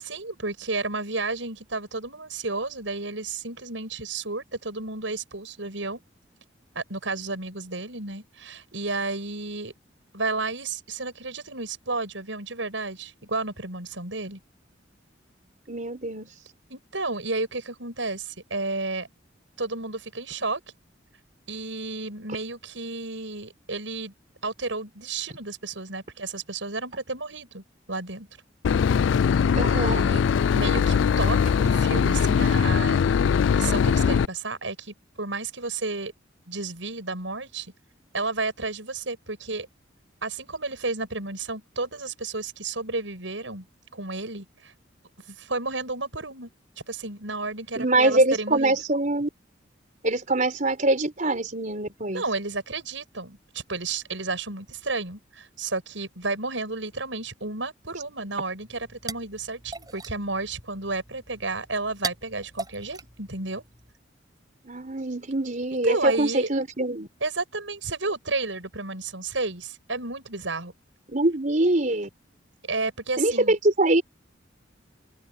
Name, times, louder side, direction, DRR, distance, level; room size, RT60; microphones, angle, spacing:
voice 1, 0.0-6.0 6.7-9.7 10.1-14.4 16.7-19.1 19.6-20.6 21.5-24.1 24.4-28.3 29.8-30.2 30.5-33.0 33.4-36.1 36.5-37.7 38.1-39.7 40.2-43.6 43.9-44.7 45.3-46.5 46.9-48.8 52.1-63.6 65.8-66.5 67.2-70.7 72.6-73.6, right 3 dB, 80° right, 6.7 m, -32 dB
voice 2, 15.7-16.3 29.6-30.0 47.8-49.3 50.0-52.2 64.6-67.1 71.1-72.1 73.2-74.0, right 2 dB, 45° right, 4.5 m, -24 dB
Boat Water vehicle / Engine, 28.6-34.3, left 6 dB, 75° left, 0.3 m, -21 dB
sound 1, 58.6-63.9, right 4 dB, 20° right, 7.1 m, -40 dB
open air
head